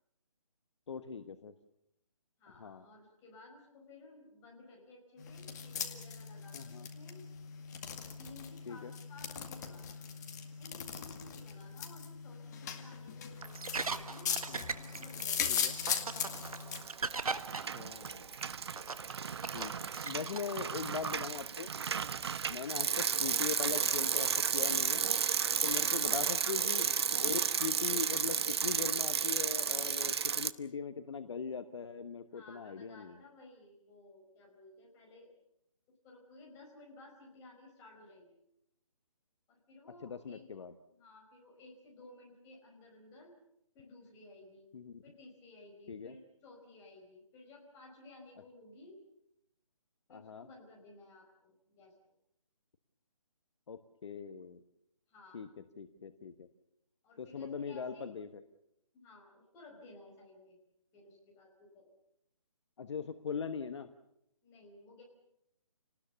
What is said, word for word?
तो ठीक है फिर। हाँ। हाँ और उसके बाद उसको फिर बंद करके अच्छे से सीटी वगैरह लगा के हाँ उसको तीन से ठीक है। चार चार सीटी लगाना। नहीं एक ही सीटी लगाना और जब चौथी सीटी आने के आएगी ना तो गैस को बंद कर ठीक देना। है। अच्छा ठीक। वैसे मैं एक बात बताऊँ आपको, मैंने आज तक सीटी वाला खेल तो ऐसा किया नहीं है, तो मेरे को बता सकते हो कि एक सीटी मतलब कितनी देर में आती है और कितनी सीटी में कितना गल जाता है, मेरे को हाँ इतना मैं आइडिया बता नहीं रही है। ना वही वो क्या बोलते हैं पहले उसको रखोगे दस मिनट बाद सीटी आनी स्टार्ट हो जाएगी और फिर वो अच्छा दस मिनट एक के बाद। हाँ फिर वो एक से दो मिनट के अंदर अंदर फिर दूसरी आएगी हम्म, हम्म, फिर तीसरी आएगी ठीक है। फिर चौथी आएगी फिर जब पांचवी आने को अच्छा। होगी फिर उसको हाँ। बंद कर देना है आपको गैस को। ओके। हाँ ठीक है ठीक है ठीक है। और तो फिर उसका मतलब मेरी दाल ऐसे पक गई फिर। हाँ उसको रख देना है साइड में फिर उसके बाद कुकर को। अच्छा तो उसको खोलना नहीं है ना। नहीं वो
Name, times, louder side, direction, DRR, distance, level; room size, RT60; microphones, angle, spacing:
voice 1, 0.9-1.5 2.6-2.8 6.5-6.9 8.7-8.9 14.5-14.6 15.5-15.7 17.3-18.3 19.5-19.7 20.1-21.7 22.5-25.1 25.6-26.9 27.2-33.1 40.0-40.7 44.7-45.0 45.9-46.1 50.1-50.5 53.7-54.6 55.3-55.5 55.8-56.5 57.2-58.3 62.8-63.9, left 6 dB, 50° left, 9 dB, 1.3 m, -40 dB
voice 2, 2.4-7.2 8.2-9.9 10.6-13.4 13.6-14.3 14.7-15.6 19.7-20.0 22.4-22.7 26.4-26.5 32.3-35.3 35.9-38.4 39.5-40.5 40.9-43.4 43.7-44.7 45.0-49.0 50.1-52.0 55.1-55.5 57.0-58.2 58.9-60.6 60.9-61.9 64.4-65.0, left 2 dB, 15° left, -1 dB, 5.0 m, -56 dB
sound 1, 5.2-16.8, left 7 dB, 30° left, 2.1 m, -39 dB
sound 2, 13.4-21.3, right 4 dB, 80° right, 1.6 m, -41 dB
Bicycle, 16.1-16.5 16.8-30.5, right 7 dB, 45° right, 0.9 m, -33 dB
29.0 x 19.5 x 7.0 m, 0.81 s
hypercardioid pair, 165°, 18 cm